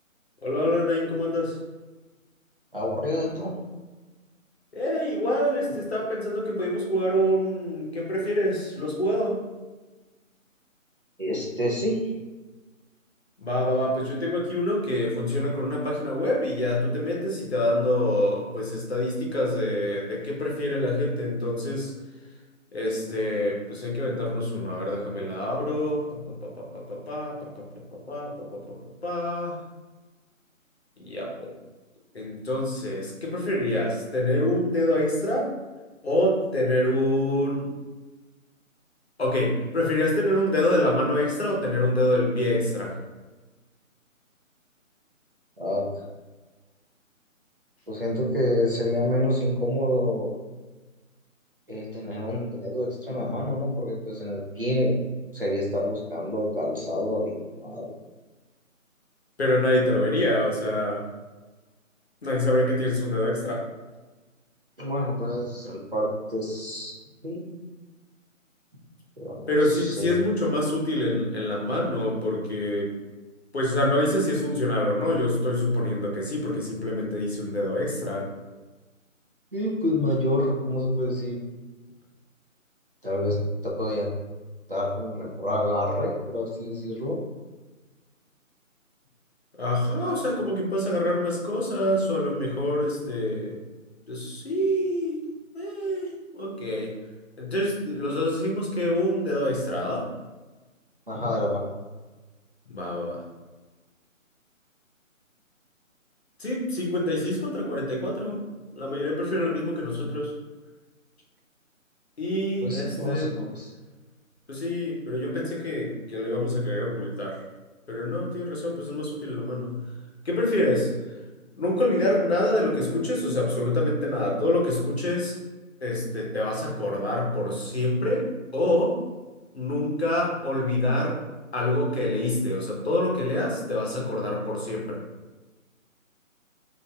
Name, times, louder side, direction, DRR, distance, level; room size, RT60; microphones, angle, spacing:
voice 1, 0.4-1.6 4.7-9.4 13.4-21.9 22.7-27.6 27.9-29.6 31.0-31.5 32.1-35.5 36.0-37.7 39.2-43.0 59.4-61.0 62.2-63.7 69.5-72.9 73.5-78.3 89.6-93.6 94.1-95.2 95.5-96.9 97.4-100.1 102.7-103.2 106.4-108.5 108.8-110.3 112.2-113.4 114.5-117.4 117.9-119.8 120.2-120.9 121.5-125.4 125.8-129.0 129.5-131.2 131.5-135.0, left 1 dB, 50° left, -2 dB, 0.7 m, -26 dB
voice 2, 2.7-3.6 11.2-12.0 45.6-45.9 47.9-50.3 51.7-54.9 55.3-58.0 64.8-67.0 67.2-67.6 69.2-70.1 79.5-81.4 83.0-84.1 84.7-87.2 101.1-101.7 112.6-113.7, left 1 dB, 45° right, -5 dB, 0.4 m, -28 dB
3.0 x 2.5 x 2.2 m, 1.2 s
figure-of-eight pair, 170°, 41 cm